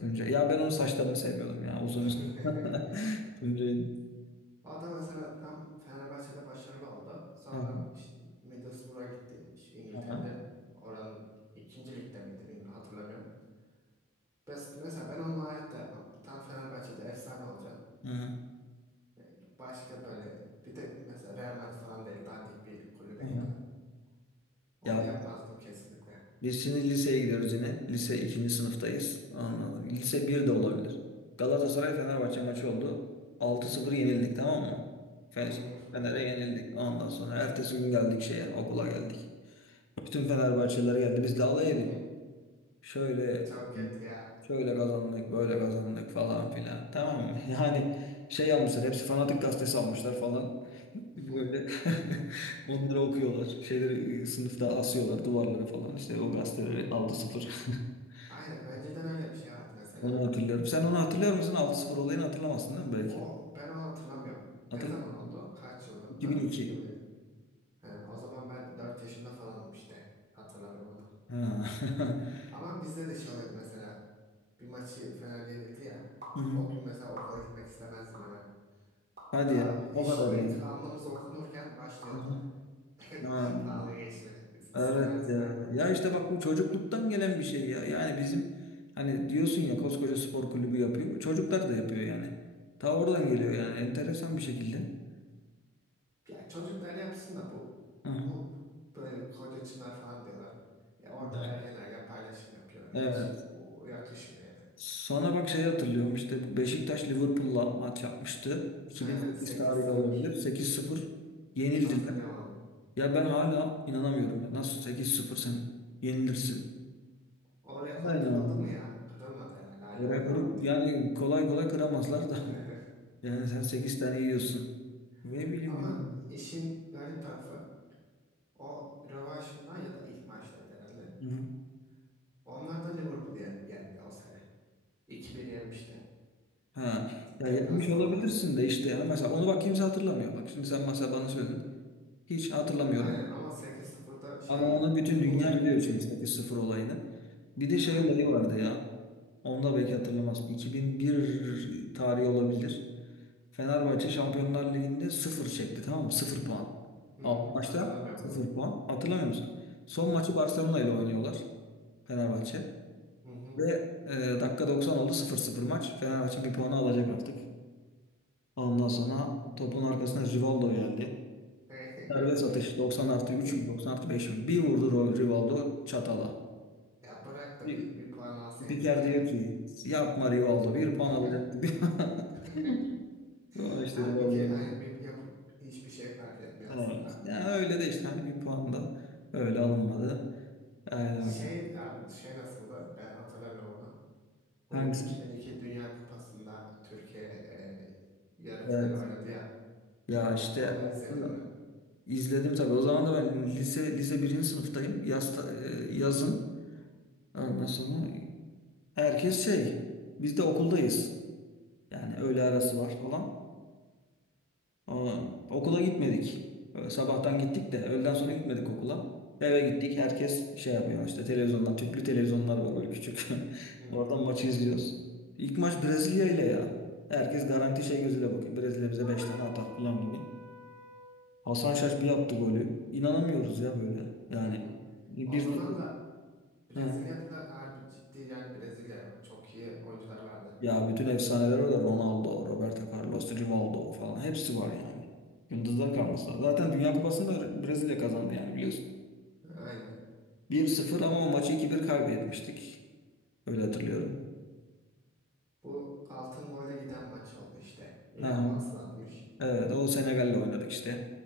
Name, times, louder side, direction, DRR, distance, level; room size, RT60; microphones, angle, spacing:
voice 1, 0.0-3.9 7.5-7.8 9.9-10.2 18.0-18.4 23.2-23.5 24.9-25.1 26.4-31.0 31.4-33.0 33.4-34.8 35.3-35.6 35.9-39.2 40.1-41.9 42.8-43.5 43.8-43.9 44.5-57.8 58.1-58.3 60.0-63.1 64.7-65.0 66.2-66.7 71.3-72.5 76.4-76.7 79.3-80.6 82.1-82.4 83.2-83.8 84.7-88.5 89.0-92.3 92.8-94.9 98.0-98.4 101.2-101.5 102.9-103.3 104.8-111.1 111.6-112.2 113.0-115.7 116.0-116.6 118.0-118.8 119.9-122.5 123.2-124.7 125.2-126.1 131.2-131.5 136.8-141.6 142.3-143.1 144.5-147.0 147.6-148.9 149.4-152.8 153.6-156.7 157.2-157.9 158.2-159.4 159.9-161.4 162.1-162.7 163.5-167.4 168.6-171.1 172.1-176.4 177.6-177.8 178.6-179.6 179.8-182.8 183.5-184.6 186.7-188.9 189.3-190.2 190.9-191.5 194.7-195.1 198.6-198.9 200.1-201.3 202.1-206.5 207.3-208.3 209.0-209.8 210.2-211.1 211.9-213.3 214.9-216.4 216.7-219.1 219.4-224.9 225.4-226.8 227.1-230.3 231.4-234.6 235.1-235.8 236.7-237.0 240.6-245.1 245.5-248.8 250.5-252.8 253.5-254.2 258.2-258.6 259.4-261.0, left 2 dB, 70° left, 5 dB, 0.7 m, -31 dB
voice 2, 2.0-2.7 4.6-10.4 10.8-11.2 11.5-13.2 14.5-17.7 19.2-20.4 20.6-23.5 24.8-26.2 35.4-36.2 41.7-41.8 43.4-44.3 51.1-51.4 58.3-60.1 63.0-67.0 67.8-70.0 70.3-71.0 72.5-73.9 74.6-76.0 76.5-78.4 79.5-82.4 83.0-85.7 96.2-97.7 98.2-98.4 98.9-100.7 101.0-104.5 109.0-110.2 111.8-112.5 117.6-120.5 122.3-122.9 125.1-125.4 125.6-126.0 126.3-127.6 128.5-131.1 132.4-134.4 135.1-136.0 137.3-138.2 143.0-146.0 147.9-148.2 157.2-158.4 160.1-160.2 163.2-163.6 171.7-172.1 172.5-172.6 173.4-173.6 177.0-179.1 181.0-181.3 182.5-182.7 183.5-185.3 185.6-187.1 191.2-193.9 194.7-197.9 198.4-199.5 200.6-201.4 223.8-224.1 234.4-234.7 235.3-235.9 236.7-240.5 249.4-249.9 255.6-259.2, equal, 15° right, -7 dB, 2.7 m, -44 dB
sound 1, 76.2-76.4 77.1-77.6 78.1-78.3 79.2-79.3 80.2-80.3 81.1-81.3 82.0-82.1, right 1 dB, 50° right, 2.2 m, -46 dB
sound 2, 229.0-231.2, left 1 dB, 85° left, 2.6 m, -48 dB
10.0 x 7.8 x 3.2 m, 1.3 s
head